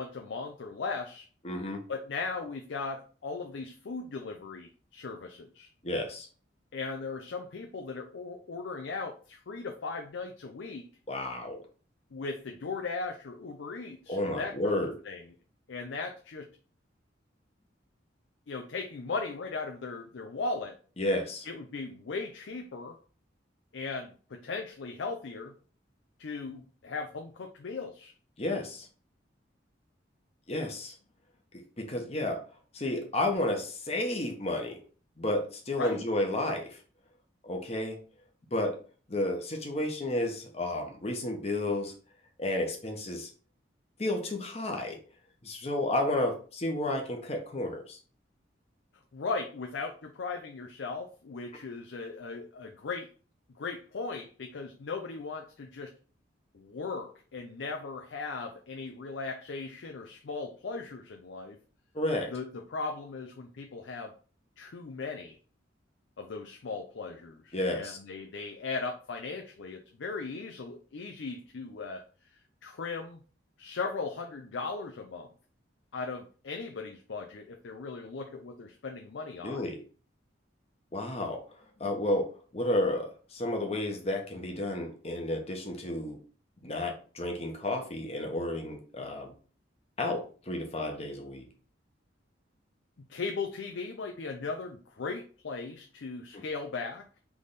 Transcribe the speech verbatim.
a month or less. Mm-hmm. But now we've got all of these food delivery services. Yes. And there are some people that are ordering out three to five nights a week. Wow. With the DoorDash or Uber Eats. Oh, and that kind of thing. And that's just, you know, taking money right out of their, their wallet. Yes. It would be way cheaper and potentially healthier to have home cooked meals. Yes. Yes. Because, yeah, see, I want to save money, but still right. enjoy life. Okay. But the situation is um, recent bills and expenses feel too high. So I want to see where I can cut corners. Right. Without depriving yourself, which is a, a, a great, great point, because nobody wants to just work and never have any relaxation or small pleasures in life. Correct. The, the problem is when people have too many of those small pleasures. Yes. And they, they add up financially. It's very easy, easy to uh, trim several hundred dollars a month out of anybody's budget if they really look at what they're spending money on. Really? Wow. Uh, well, what are some of the ways that can be done in addition to not drinking coffee and ordering uh, out three to five days a week? Cable T V might be another great place to scale back.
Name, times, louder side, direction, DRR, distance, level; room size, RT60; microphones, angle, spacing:
voice 1, 0.0-1.3 1.9-5.7 6.7-10.9 12.1-14.7 15.0-15.2 15.7-16.5 18.5-20.7 21.4-23.0 23.7-25.5 26.2-28.1 35.8-36.0 49.1-53.1 53.5-55.9 56.5-61.6 62.3-64.1 64.6-65.4 66.2-72.0 72.6-73.2 73.6-75.3 75.9-79.6 93.1-97.1, left 4 dB, 75° left, 3 dB, 0.5 m, -38 dB
voice 2, 1.4-1.8 5.8-6.3 11.1-11.6 14.1-14.9 21.0-21.5 28.4-28.9 30.5-30.9 31.8-32.4 32.7-34.8 35.2-36.7 37.4-38.0 38.5-38.8 39.1-41.9 42.4-43.3 44.0-45.0 45.4-48.0 61.9-62.3 67.5-68.0 79.4-79.8 80.9-81.4 81.8-86.2 86.6-89.3 90.0-91.5 96.3-96.4, left 1 dB, 35° left, 2 dB, 0.9 m, -31 dB
3.5 x 3.3 x 4.0 m, 0.39 s
head